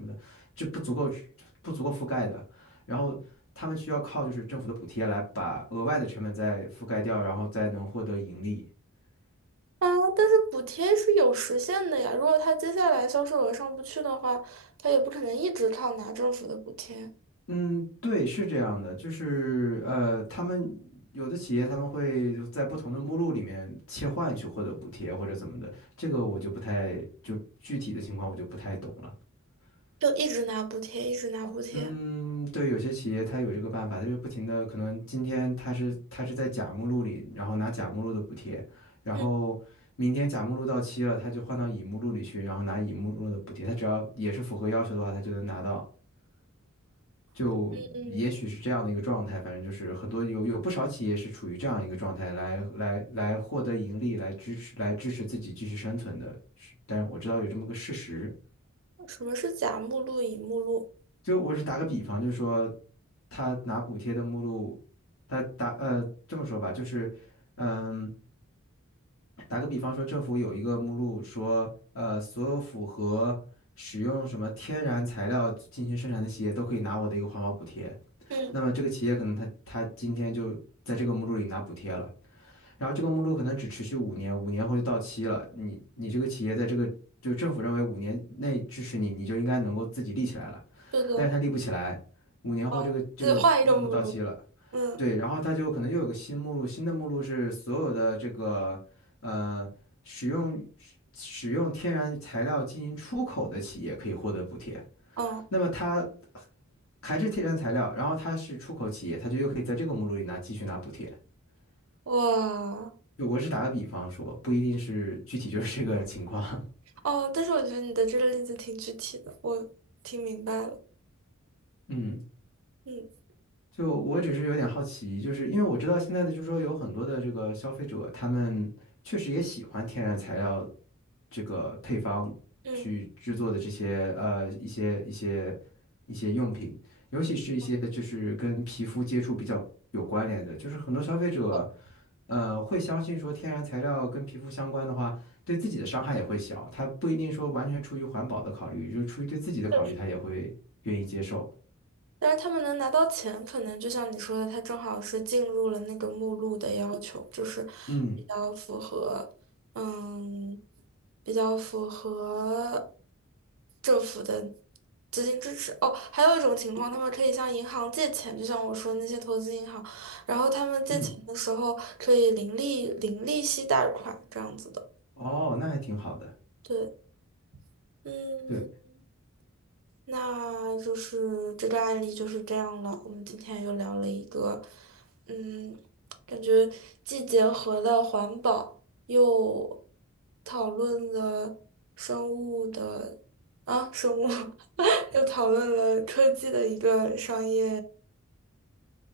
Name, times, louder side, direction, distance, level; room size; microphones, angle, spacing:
voice 1, 0.0-3.2 3.6-8.6 17.5-29.1 31.7-39.5 40.0-45.8 47.3-58.3 61.2-62.7 63.3-64.7 65.3-67.1 67.6-68.1 69.5-71.7 71.9-73.4 73.8-78.0 78.3-80.6 80.9-82.1 82.4-86.9 87.2-92.0 92.4-93.4 93.7-94.3 95.0-98.8 99.2-99.7 100.0-104.8 105.5-106.1 106.3-106.4 107.0-111.1 113.2-116.6 121.9-122.2 123.8-128.7 129.0-130.7 131.3-132.3 132.7-135.5 136.1-136.8 137.1-139.6 139.9-141.6 142.3-145.1 145.5-150.5 150.8-151.5 157.9-158.2 170.9-171.1 175.2-176.3 178.5-178.6, right 1 dB, 70° left, 0.9 m, -31 dB
voice 2, 9.8-17.1 30.0-31.9 39.1-39.3 47.8-48.2 59.0-60.8 78.3-78.5 90.9-91.3 92.7-92.9 93.2-94.1 94.7-95.0 105.2-105.4 112.1-112.9 117.0-119.7 120.0-120.8 122.9-123.1 132.7-132.9 149.7-149.8 152.2-157.9 158.3-159.3 159.8-160.6 161.3-162.9 163.8-164.5 165.1-174.8 176.7-176.9 178.0-178.7 180.1-184.6 185.3-185.8 186.3-188.7 189.1-189.8 190.5-191.5 192.0-193.2 193.7-194.5 194.8-197.8, right 4 dB, 70° right, 0.5 m, -28 dB
4.8 x 2.0 x 2.6 m
head